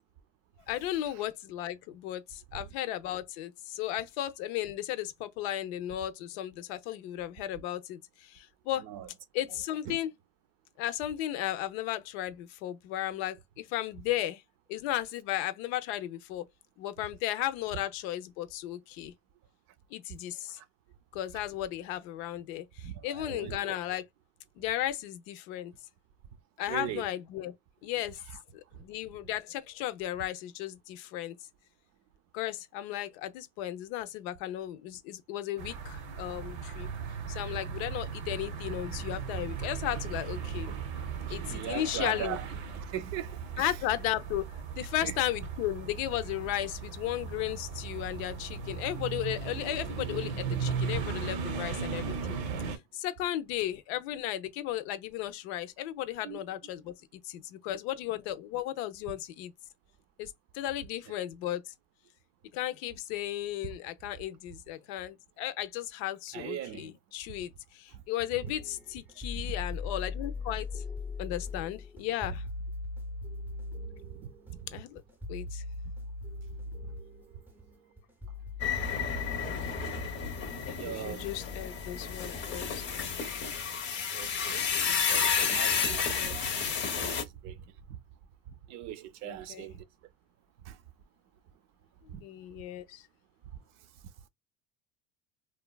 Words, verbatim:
I don't know what it's like, but I've heard about it. So I thought, I mean, they said it's popular in the north or something. So I thought you would have heard about it. But No, it's it's not. something, uh, something I- I've never tried before. Where I'm like, if I'm there, it's not as if I, I've never tried it before. But if I'm there, I have no other choice but to okay, eat this, because that's what they have around there. Even I in will Ghana, just like their rice is different. I have no really. idea. Yes, the their texture of their rice is just different. Cause I'm like at this point, it's not as if I can know. It's, it's, it was a week um trip, so I'm like, would I not eat anything until after a week? I just had to like okay, it's it You have to initially. adapt. I had to adapt to. The first time we came, they gave us the rice with one green stew and their chicken. Everybody only, only- everybody only ate the chicken. Everybody left the rice and everything. Second day, every night they kept on like giving us rice. Everybody had no other choice but to eat it because what do you want? To, what what else do you want to eat? It's totally different, but you can't keep saying I can't eat this. I can't. I, I just had to Can you hear me? okay chew it. It was a bit sticky and all. I didn't quite understand. Yeah. I had, wait. We should Your just end this one first. okay. Your, your mic is uh, your mic is breaking. Maybe we should try and save Okay. this. Yes.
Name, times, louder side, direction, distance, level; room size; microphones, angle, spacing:
voice 1, 0.7-8.9 9.3-10.1 10.8-14.4 14.7-16.5 16.8-19.1 19.9-20.6 21.1-24.1 24.6-25.7 26.6-27.5 27.8-28.2 28.5-31.4 32.3-36.9 37.3-40.7 41.3-42.4 43.6-44.4 44.7-52.4 52.7-56.9 57.2-59.5 60.2-61.7 62.5-70.8 71.2-72.4 74.7-75.0 75.3-75.6 80.7-83.1 86.1-86.3 89.2-89.7 92.2-93.1, left 13 dB, 80° left, 0.6 m, -35 dB
voice 2, 8.8-9.1 9.9-10.0 20.6-20.7 22.8-23.7 26.7-27.0 41.2-42.5 42.8-43.7 45.0-45.2 56.2-56.4 66.3-66.9 67.9-68.0 69.3-69.5 74.1-74.6 78.7-78.9 80.7-81.3 84.1-84.7 85.1-87.6 88.7-89.8 90.7-90.8 92.1-92.2, right 11 dB, 55° right, 0.5 m, -40 dB
sound 1, 35.6-52.8, right 6 dB, 85° right, 0.8 m, -37 dB
sound 2, 68.4-85.6, left 3 dB, 5° right, 0.5 m, -41 dB
sound 3, 78.6-87.2, left 6 dB, 35° left, 0.6 m, -31 dB
3.0 x 2.3 x 2.2 m
supercardioid pair, 110°, 33 cm